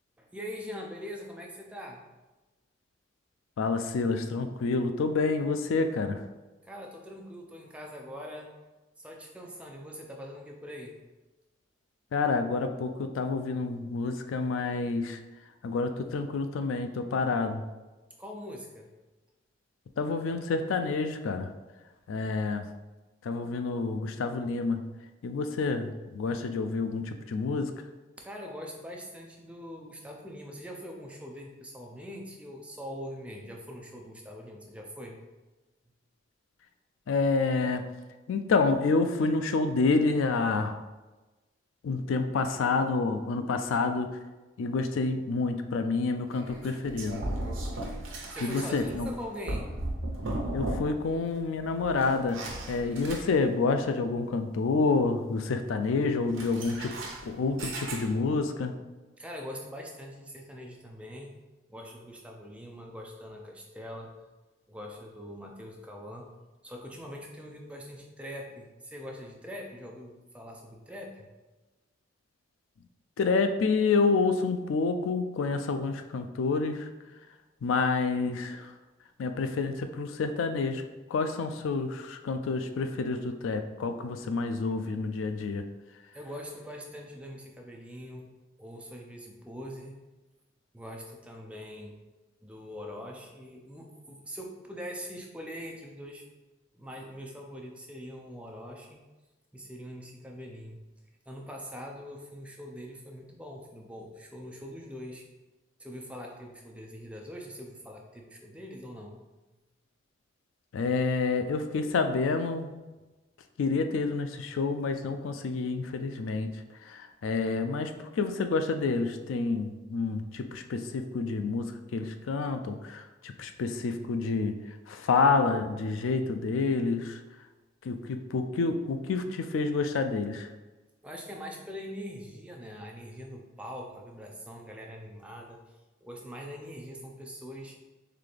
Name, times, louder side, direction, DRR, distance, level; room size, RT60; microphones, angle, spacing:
voice 1, 0.2-2.0 6.6-8.5 9.0-11.0 18.2-18.9 28.2-35.2 48.3-49.7 59.2-61.3 61.7-64.1 64.7-66.3 66.6-71.3 86.1-88.3 88.6-90.0 90.7-92.0 92.4-96.3 96.7-99.0 99.5-100.8 101.3-105.2 105.8-109.2 131.0-135.8 136.0-137.8, equal, 5° right, 0 dB, 0.4 m, -43 dB
voice 2, 3.6-6.2 12.1-15.2 15.6-17.6 20.0-21.5 22.1-22.7 23.2-24.8 25.2-27.7 37.1-37.8 38.3-40.8 41.8-44.2 44.6-47.2 48.4-49.1 50.5-56.9 57.2-58.7 73.2-76.9 77.6-78.7 79.2-80.8 81.1-85.6 110.7-112.7 113.6-127.2 127.8-130.5, left 4 dB, 75° left, 8 dB, 0.3 m, -28 dB
sound 1, 46.3-51.1 51.4-53.7 56.3-58.4, right 1 dB, 75° right, 0.8 m, -36 dB
3.9 x 3.3 x 3.3 m, 1.1 s
head